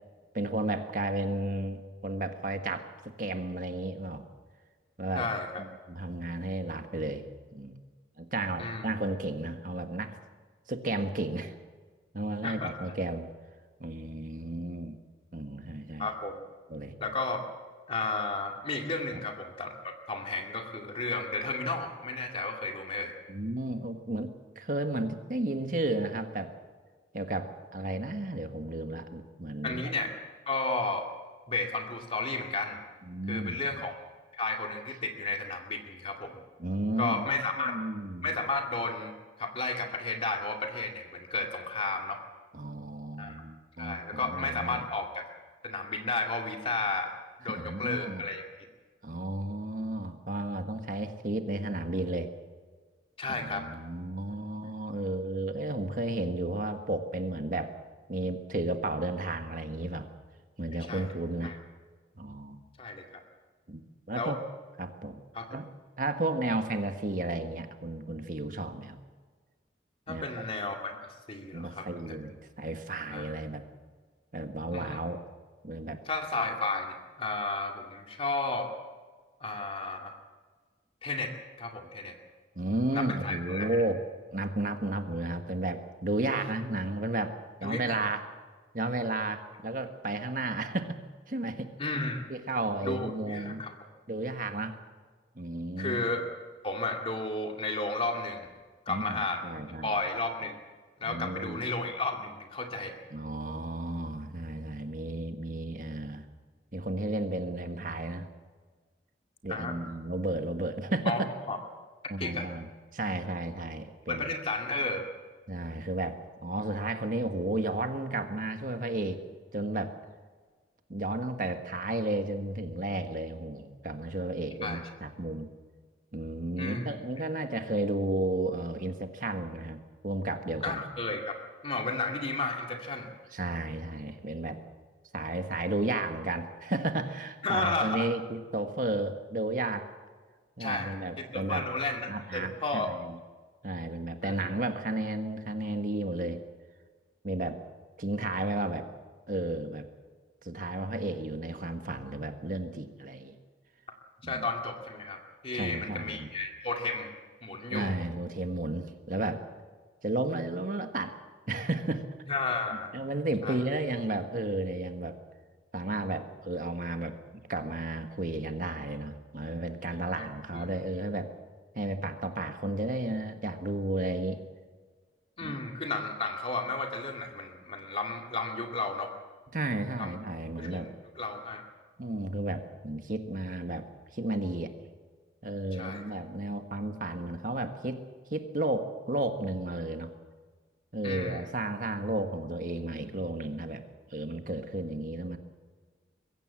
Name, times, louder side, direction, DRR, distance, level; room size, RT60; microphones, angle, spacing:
voice 1, 0.3-4.3 5.0-5.3 5.6-7.2 7.5-7.8 8.2-10.2 10.7-11.5 12.1-13.3 13.8-15.0 15.3-16.1 16.7-16.9 23.3-26.5 27.1-29.9 33.1-33.8 36.6-37.3 37.5-38.3 42.5-44.9 47.5-48.3 49.0-52.3 53.3-57.7 58.1-60.1 60.6-61.5 62.2-62.6 63.7-64.4 64.8-65.2 65.5-65.7 66.0-69.0 70.1-70.4 71.5-73.6 74.3-75.2 75.6-76.0 82.6-84.0 84.3-88.2 88.7-91.0 91.3-91.7 92.3-93.6 94.1-94.8 95.4-96.0 98.9-99.9 101.0-101.6 103.1-106.3 106.7-108.3 109.4-111.3 112.1-114.3 115.5-119.2 119.5-120.0 120.9-125.5 126.1-130.8 133.3-134.6 135.1-139.9 140.6-141.7 142.1-143.2 143.6-146.4 147.2-147.6 148.0-148.9 149.3-149.9 150.4-153.4 154.2-154.5 155.5-156.3 157.7-159.4 160.0-161.1 161.5-162.0 162.9-165.2 165.7-171.4 171.7-174.4 175.4-175.6 179.5-180.9 182.0-183.8 184.1-184.7 185.4-188.0 188.3-190.1 190.9-193.8 194.1-195.4, right 2 dB, 50° right, 8 dB, 1.4 m, -33 dB
voice 2, 5.1-5.6 8.6-8.9 12.4-12.7 16.0-16.4 17.0-17.4 17.9-23.1 29.6-30.1 30.5-31.1 31.5-32.8 33.3-34.0 34.3-36.3 37.0-37.8 38.2-39.1 39.4-42.2 43.2-43.4 43.8-45.3 45.6-47.1 47.4-48.4 53.2-53.6 54.3-54.4 60.9-61.1 61.4-61.6 62.8-63.2 64.1-64.4 65.3-65.6 70.1-71.0 71.3-72.2 73.1-73.3 74.7-75.0 76.1-78.7 79.4-80.1 81.0-81.3 81.6-82.2 82.9-83.8 87.6-88.0 91.8-92.2 92.8-93.7 95.8-96.2 96.6-98.5 98.9-99.5 99.8-100.6 101.0-103.0 109.5-109.8 111.1-111.6 112.2-112.5 114.1-115.1 124.6-124.8 126.6-127.0 130.6-131.4 131.6-133.1 137.4-138.1 140.6-142.9 144.2-144.5 154.2-157.1 157.4-157.9 162.3-162.9 163.4-163.6 170.2-170.3 170.5-170.7 175.4-179.1 180.0-180.2 180.6-180.9 181.2-181.6 185.7-186.0 191.0-191.4, left 3 dB, 30° left, 4 dB, 2.3 m, -33 dB
22.5 x 15.5 x 7.5 m, 1.5 s
head